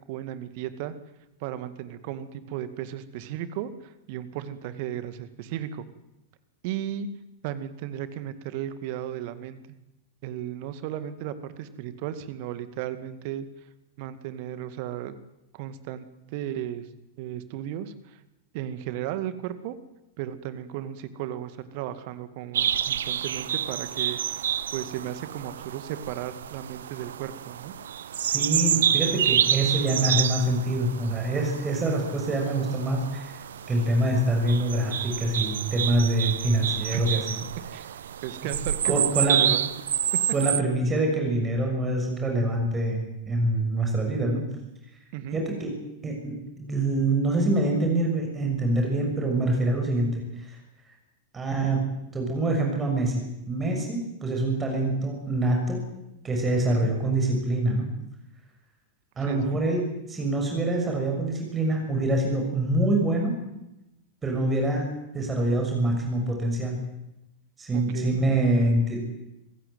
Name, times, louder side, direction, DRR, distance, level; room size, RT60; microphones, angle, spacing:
voice 1, 0.1-0.9 1.4-5.9 6.6-7.1 7.4-9.6 10.2-13.5 14.0-15.1 15.5-16.9 17.2-18.2 18.5-19.8 20.2-24.4 24.7-27.7 36.9-37.0 37.7-37.8 38.2-39.7 45.1-45.4 56.7-56.9 59.3-59.6 67.7-68.2, right 11 dB, 45° right, 12 dB, 2.2 m, -35 dB
sound 1, 22.5-40.6, right 9 dB, 65° right, 0.9 m, -28 dB
voice 2, 28.2-33.4 33.7-37.2 38.8-39.4 40.3-44.4 45.3-45.7 46.0-50.6 51.3-51.8 52.1-55.8 56.2-57.9 59.2-63.3 64.2-64.9 65.1-66.8 67.6-69.1, right 1 dB, 20° right, 1 dB, 6.6 m, -25 dB
25.5 x 16.0 x 9.3 m, 0.94 s
figure-of-eight pair, 90°, 0 cm